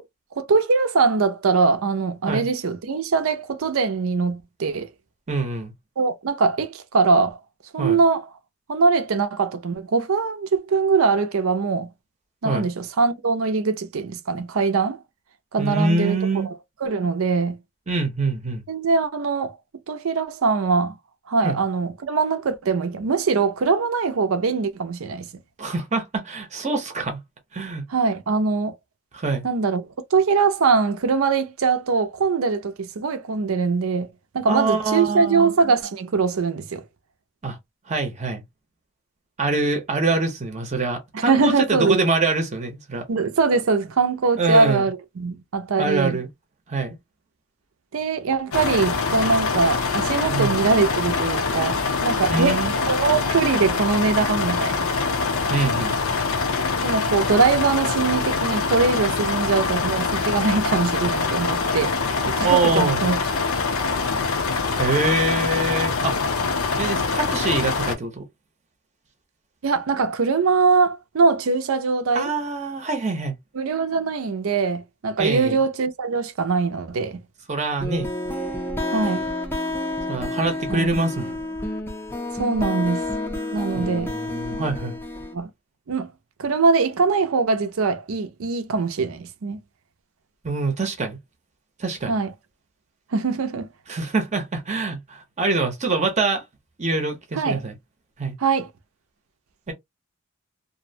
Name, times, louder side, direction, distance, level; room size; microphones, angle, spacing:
voice 1, 0.4-4.9 6.0-7.4 7.7-8.3 8.7-11.9 12.4-15.0 15.5-16.5 16.8-17.6 18.7-19.6 19.9-20.9 21.3-25.3 27.9-28.8 29.4-29.8 30.1-34.1 34.3-36.8 41.1-42.0 43.1-46.2 47.9-54.9 56.8-62.0 62.2-63.2 69.6-72.3 73.5-77.2 78.9-79.3 80.7-81.0 82.4-83.0 83.5-84.1 85.3-85.5 85.9-86.1 86.4-89.6 92.1-92.3 93.1-93.7 97.4-97.6 98.4-98.7, right 4 dB, 75° right, 0.5 m, -22 dB
voice 2, 5.3-5.7 7.8-8.0 12.4-12.7 15.6-16.5 17.9-18.6 21.4-21.6 25.6-27.2 27.5-27.8 29.1-29.4 34.5-35.5 37.4-37.6 37.9-38.4 39.4-43.1 44.4-44.8 45.8-46.3 46.7-47.0 50.3-50.7 52.3-52.7 55.5-55.9 62.4-63.0 64.7-66.1 66.8-68.2 72.1-73.4 75.2-75.6 77.5-78.1 80.1-81.4 83.8-85.0 90.4-91.2 91.8-92.1 93.9-96.4 96.8-97.7 98.2-98.3 99.7-99.8, right 3 dB, 35° right, 0.7 m, -24 dB
sound 1, 48.5-67.9, left 4 dB, 70° left, 0.6 m, -24 dB
sound 2, 77.8-85.4, left 1 dB, 10° left, 0.5 m, -29 dB
2.6 x 2.1 x 2.6 m
head